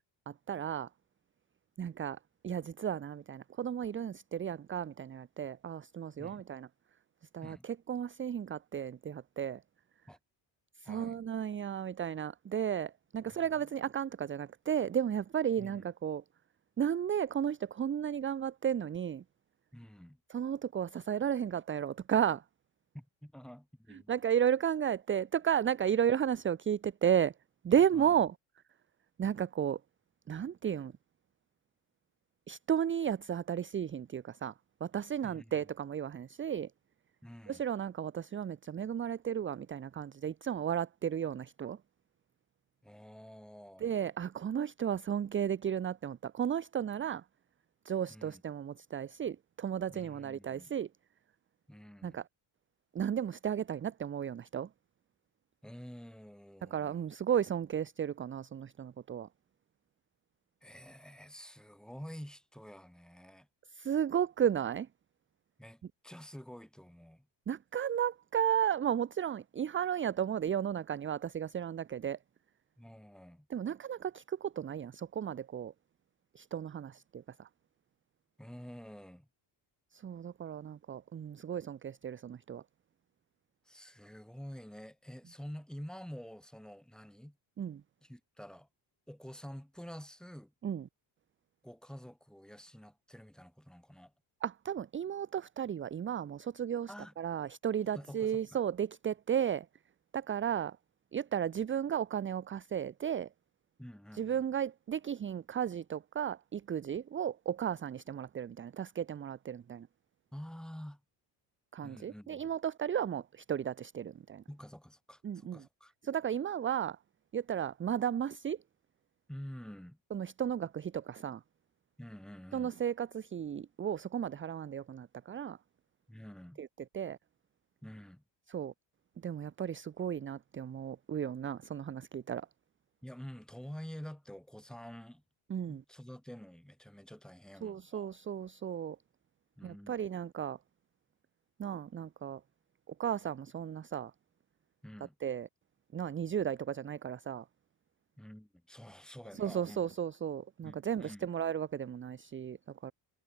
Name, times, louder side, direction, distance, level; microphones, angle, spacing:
voice 1, 0.3-0.9 1.8-2.2 2.4-6.7 7.3-9.6 10.8-16.2 16.8-19.2 20.3-22.4 23.9-27.3 27.6-28.3 29.2-29.8 30.3-30.9 32.5-34.5 34.8-36.7 37.5-41.8 43.8-47.2 47.8-50.9 52.0-52.2 52.9-54.7 56.6-59.3 63.7-64.9 67.5-72.2 73.5-75.7 76.3-77.5 79.9-82.6 87.6-87.8 90.6-90.8 94.4-99.7 100.1-100.8 101.1-103.3 104.1-109.9 111.7-114.4 115.2-115.7 116.0-117.0 117.3-118.6 120.1-121.4 122.5-125.6 126.6-126.7 126.9-127.2 128.5-128.7 129.2-132.5 135.5-135.8 137.6-139.0 139.6-140.6 141.6-142.4 142.9-144.1 145.2-145.5 145.9-147.4 149.3-152.6 152.8-152.9, right 9 dB, 25° right, 0.6 m, -34 dB
voice 2, 10.8-11.2 13.2-13.7 15.6-15.8 19.7-20.2 22.9-24.1 27.9-28.2 35.2-35.7 37.2-37.6 42.8-44.0 48.1-48.4 49.9-50.7 51.7-52.2 55.6-57.1 60.6-63.5 65.6-67.3 72.8-73.5 78.4-79.3 83.7-87.4 88.0-88.7 89.1-90.5 91.6-94.1 96.9-97.1 97.8-98.6 103.8-104.4 110.3-111.0 111.8-112.5 114.5-115.9 119.3-120.0 122.0-122.7 126.1-126.6 127.8-128.2 133.0-135.2 135.7-138.1 139.6-139.9 144.8-145.2 148.2-149.9 150.6-151.3, equal, ahead, 2.7 m, -49 dB
cardioid pair, 110°, 48 cm